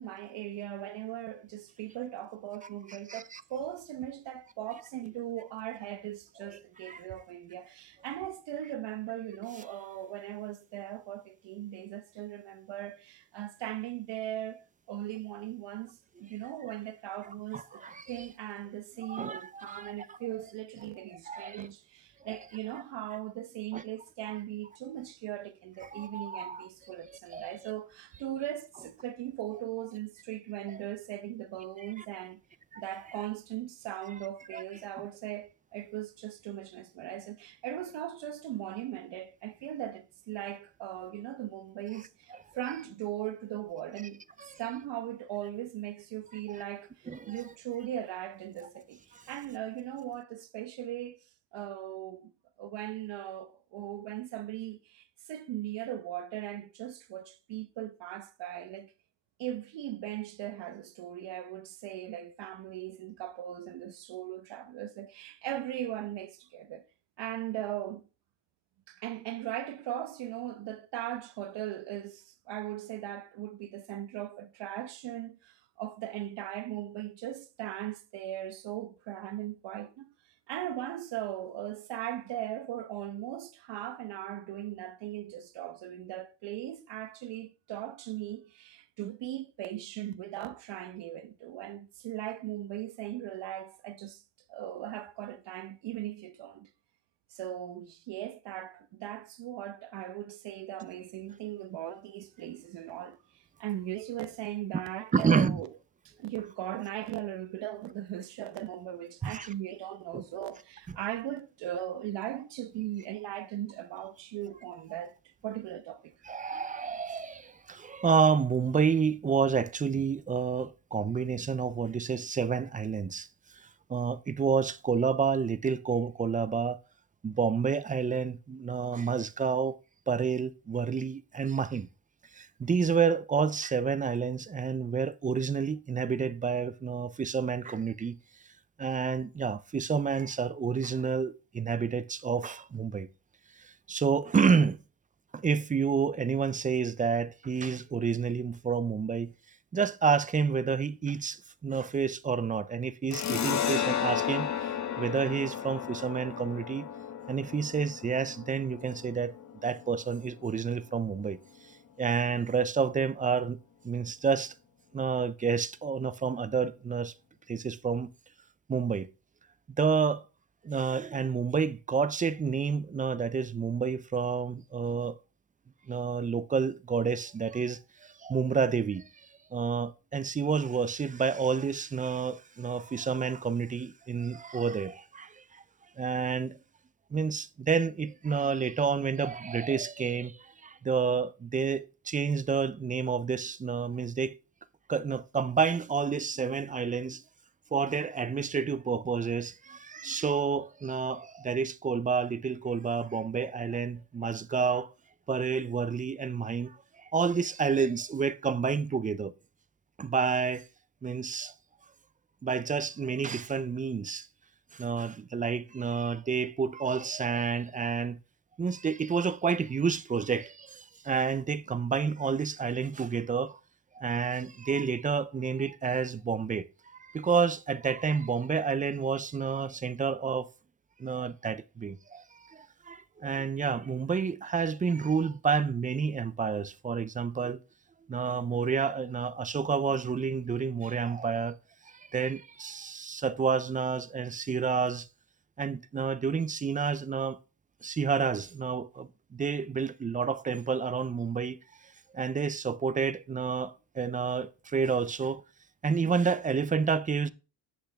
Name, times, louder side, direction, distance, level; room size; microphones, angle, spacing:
voice 1, 0.0-32.4 32.8-44.2 44.6-49.0 49.3-51.2 51.5-52.3 52.6-58.9 59.4-66.8 67.2-68.0 68.9-80.1 80.5-94.2 94.5-96.7 97.3-103.2 103.6-105.7 106.0-115.1 115.4-116.1, right 13 dB, 70° right, 1.0 m, -39 dB
voice 2, 3.1-3.4 6.9-7.0 17.5-18.3 19.1-20.2 21.3-21.7 22.2-22.4 23.7-23.8 24.3-24.4 25.8-26.7 27.3-27.5 30.7-30.8 32.0-32.1 32.7-32.8 34.5-34.6 44.4-44.5 46.5-46.6 47.1-47.4 49.1-49.2 105.1-105.6 109.2-109.5 116.2-123.3 123.5-126.8 127.2-129.8 130.1-131.9 132.3-138.2 138.8-143.1 143.6-144.8 145.3-149.3 149.7-156.9 157.3-159.3 159.6-161.4 161.6-161.7 162.0-163.6 163.8-164.5 164.9-167.1 167.5-168.1 168.7-169.1 169.8-170.2 170.6-175.2 175.9-185.6 186.0-186.6 187.1-194.3 194.9-197.2 197.7-204.9 205.3-209.3 210.0-210.7 211.0-211.5 212.4-214.3 214.7-218.2 218.6-223.6 223.9-230.5 231.0-237.6 238.1-241.6 241.9-245.1 245.6-247.4 247.8-255.4 255.8-257.3, right 6 dB, 20° right, 0.4 m, -29 dB
sound 1, 153.1-160.3, left 9 dB, 40° left, 1.0 m, -34 dB
10.5 x 8.0 x 3.4 m
cardioid pair, 140°, 44 cm